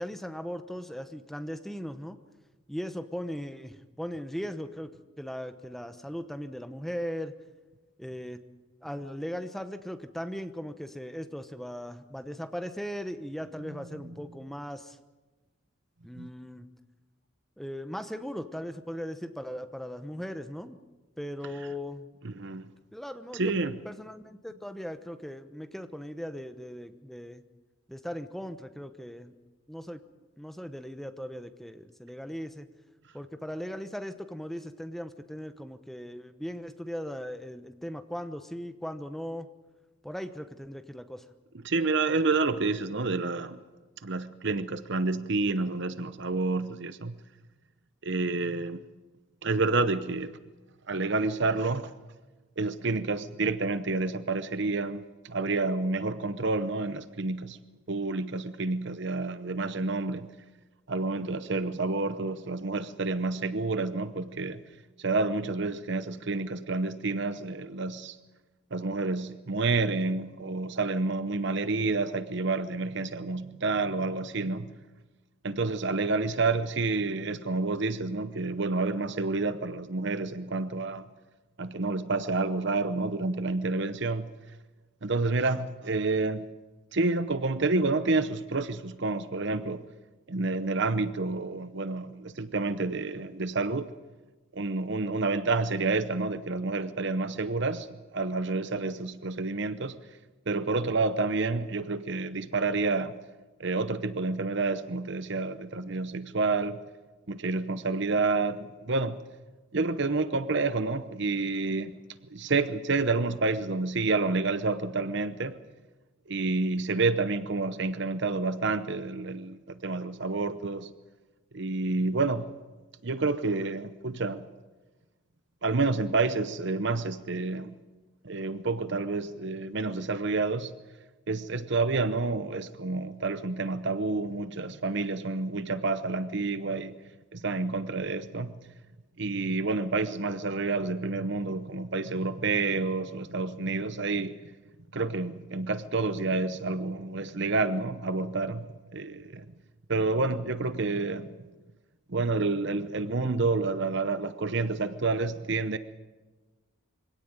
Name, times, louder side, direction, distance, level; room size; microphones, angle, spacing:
voice 1, 0.0-2.2 2.7-4.9 5.2-7.3 8.0-8.4 8.8-15.0 16.0-16.7 17.6-20.8 21.2-22.1 22.9-23.5 23.8-27.4 27.9-29.4 29.7-30.0 30.4-32.7 33.1-39.5 40.0-41.2, equal, ahead, 1.0 m, -38 dB
voice 2, 22.2-22.7 23.3-23.8 41.6-43.6 44.0-47.1 48.0-48.8 49.4-50.3 50.9-51.9 52.6-57.6 57.9-60.3 60.9-64.6 65.0-68.2 68.7-74.7 75.4-81.1 81.6-84.3 85.0-86.4 86.9-89.8 90.3-93.9 94.5-97.9 98.1-100.0 100.5-103.2 103.6-106.8 107.3-109.2 109.7-111.9 112.3-115.6 116.3-120.9 121.5-122.5 123.0-124.4 125.6-127.7 128.2-130.7 131.3-136.9 137.3-138.5 139.2-144.3 144.9-149.5 149.9-151.3 152.1-155.8, right 3 dB, 55° right, 0.8 m, -29 dB
24.5 x 17.5 x 9.0 m
head